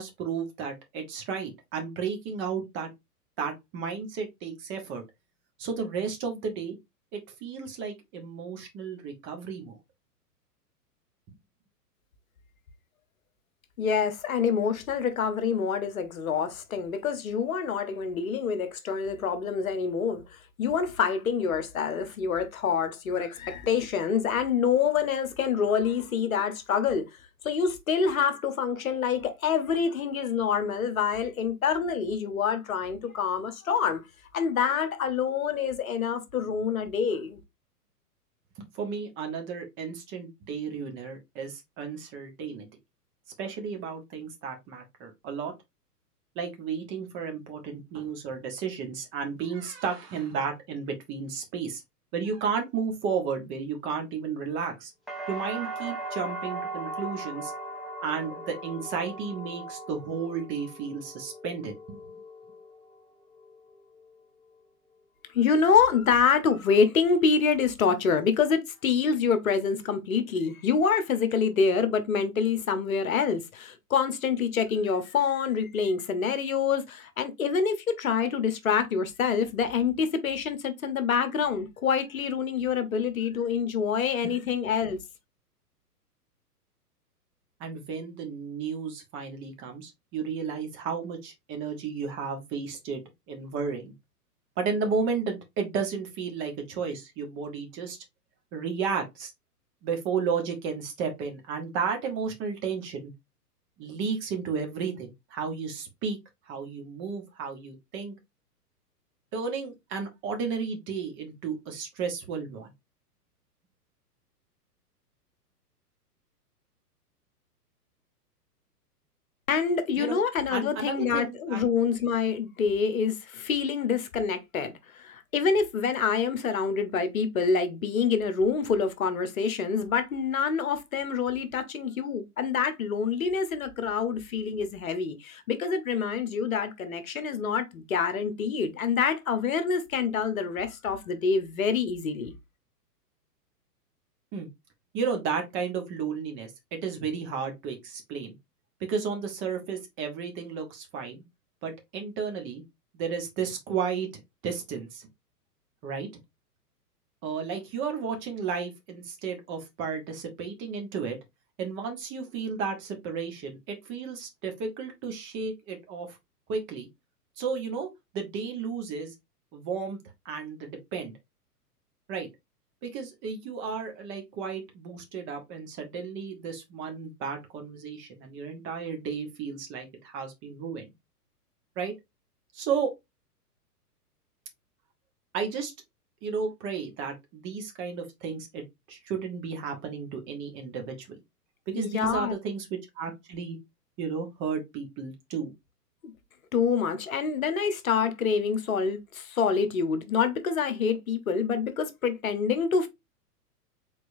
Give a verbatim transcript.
prove that it's right, and breaking out that that mindset takes effort. So the rest of the day it feels like emotional recovery mode. Yes, and emotional recovery mode is exhausting because you are not even dealing with external problems anymore. You are fighting yourself, your thoughts, your expectations, and no one else can really see that struggle. So you still have to function like everything is normal while internally you are trying to calm a storm. And that alone is enough to ruin a day. For me, another instant day ruiner is uncertainty, especially about things that matter a lot, like waiting for important news or decisions and being stuck in that in between space where you can't move forward, where you can't even relax. Your mind keep jumping to conclusions, and the anxiety makes the whole day feel suspended. You know, that waiting period is torture because it steals your presence completely. You are physically there but mentally somewhere else, constantly checking your phone, replaying scenarios, and even if you try to distract yourself, the anticipation sits in the background, quietly ruining your ability to enjoy anything else. And when the news finally comes, you realize how much energy you have wasted in worrying. But in the moment, it, it doesn't feel like a choice. Your body just reacts before logic can step in. And that emotional tension leaks into everything: how you speak, how you move, how you think, turning an ordinary day into a stressful one. And you You know, know, and another thing another that thing, I, ruins my day is feeling disconnected. Even if when I am surrounded by people, like being in a room full of conversations, but none of them really touching you. And that loneliness in a crowd feeling is heavy because it reminds you that connection is not guaranteed and that awareness can dull the rest of the day very easily. hmm, you know, that kind of loneliness, it is very hard to explain because on the surface, everything looks fine, but internally, there is this quiet distance, right? Uh, like you are watching life instead of participating into it. And once you feel that separation, it feels difficult to shake it off quickly. So, you know, the day loses warmth and the depend, right? Because uh, you are like quite boosted up, and suddenly this one bad conversation, and your entire day feels like it has been ruined, right? So, I just, you know, pray that these kind of things it shouldn't be happening to any individual, because these are Yeah, the things which actually, you know, hurt people too. too much. And then I start craving sol- solitude, not because I hate people, but because pretending to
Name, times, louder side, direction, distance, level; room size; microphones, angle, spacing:
voice 1, 0.0-2.9 3.4-5.0 5.6-6.8 7.1-9.7 38.7-42.7 43.4-45.5 46.3-51.8 52.1-54.9 55.3-57.5 58.0-62.0 84.2-84.3 87.6-93.0 93.3-93.9 94.6-98.0 98.5-99.3 99.8-103.1 103.8-106.2 106.5-108.1 109.3-112.7 120.0-120.2 120.5-121.6 144.3-144.5 144.9-148.3 148.9-151.2 151.6-152.6 152.9-154.1 154.4-155.1 155.8-156.1 157.2-161.2 161.6-166.2 166.5-166.9 167.4-167.9 168.1-169.1 169.5-170.0 170.2-171.1 172.1-172.3 172.8-180.8 181.8-181.9 182.5-182.9 185.3-185.7 186.2-191.2 191.7-193.6 194.0-195.5, right 6 dB, 25° right, 1.3 m, -33 dB
voice 2, 13.8-27.1 27.4-34.0 34.3-37.4 65.3-85.0 119.5-142.3 191.7-192.3 196.0-196.1 196.5-202.9, left 6 dB, 60° left, 1.0 m, -26 dB
sound 1, 55.1-63.0 63.3-64.0, right 2 dB, ahead, 0.8 m, -39 dB
4.6 x 3.9 x 2.6 m
figure-of-eight pair, 110°, 48 cm